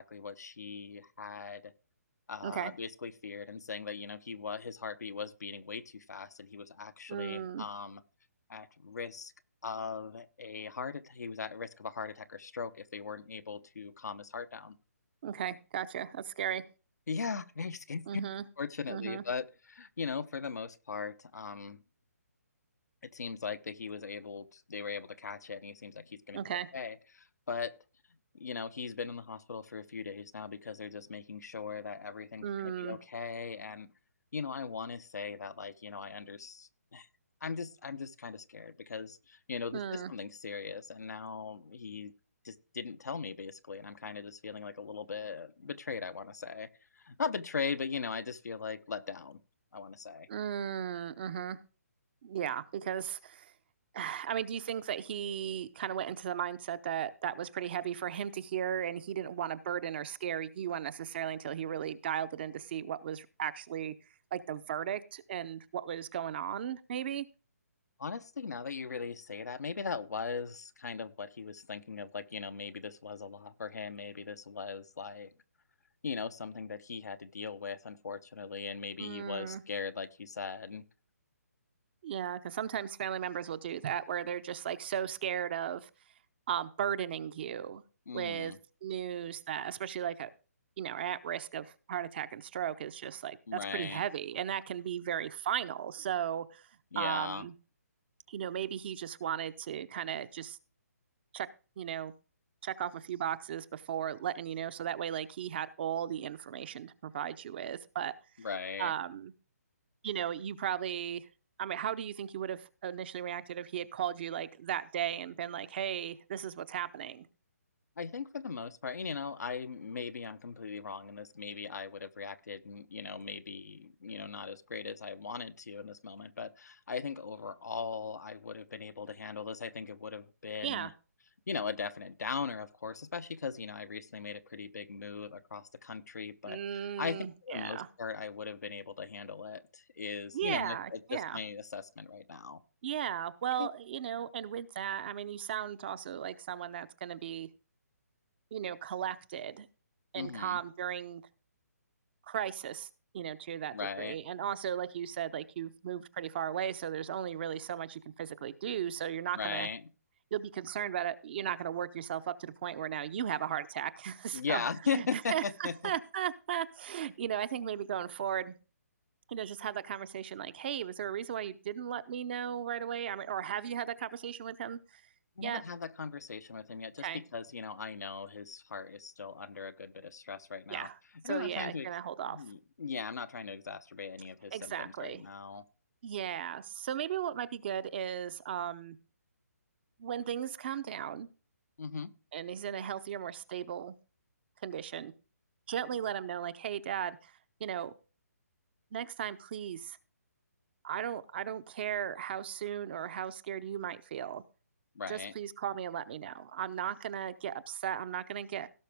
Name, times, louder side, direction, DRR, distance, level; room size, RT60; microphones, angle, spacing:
voice 1, 0.0-1.7 2.3-8.0 8.5-9.3 9.6-14.7 17.1-18.0 18.6-21.8 23.1-27.7 28.3-33.9 34.3-37.1 37.4-42.1 42.4-46.7 47.0-49.4 49.7-50.3 68.0-75.3 76.0-80.8 88.1-88.6 93.5-94.0 96.9-97.4 108.4-108.9 118.0-130.9 131.5-142.6 143.6-143.7 150.1-150.6 153.7-154.2 159.3-159.8 164.3-165.9 175.4-180.9 181.2-181.9 182.3-185.6 191.8-192.1 204.9-205.3, left 5 dB, 80° left, 11 dB, 0.9 m, -39 dB
voice 2, 7.1-7.7 15.2-16.6 18.1-18.4 18.9-19.2 26.3-26.7 32.4-33.0 39.7-40.1 50.3-51.6 52.2-53.5 53.9-63.9 64.3-67.3 79.0-79.6 82.0-85.9 86.5-87.8 88.1-88.5 88.8-90.3 90.8-96.6 97.0-97.5 98.3-100.6 101.3-101.5 101.8-102.1 102.6-108.1 108.8-109.3 110.0-111.2 111.6-117.3 130.6-130.9 136.4-137.9 140.3-141.4 142.8-147.5 148.5-149.7 150.1-151.2 152.3-152.9 153.1-159.7 160.3-165.0 165.3-168.6 169.3-175.0 175.4-175.6 177.0-177.2 180.7-181.0 181.3-182.4 184.5-185.2 186.0-189.0 190.0-191.3 192.3-193.9 194.6-195.1 195.7-197.3 197.6-197.9 198.9-200.0 200.8-204.4 205.1-208.7, right 9 dB, 40° right, 13 dB, 0.7 m, -36 dB
17.0 x 5.8 x 3.5 m, 0.35 s
hypercardioid pair, 155°, 9 cm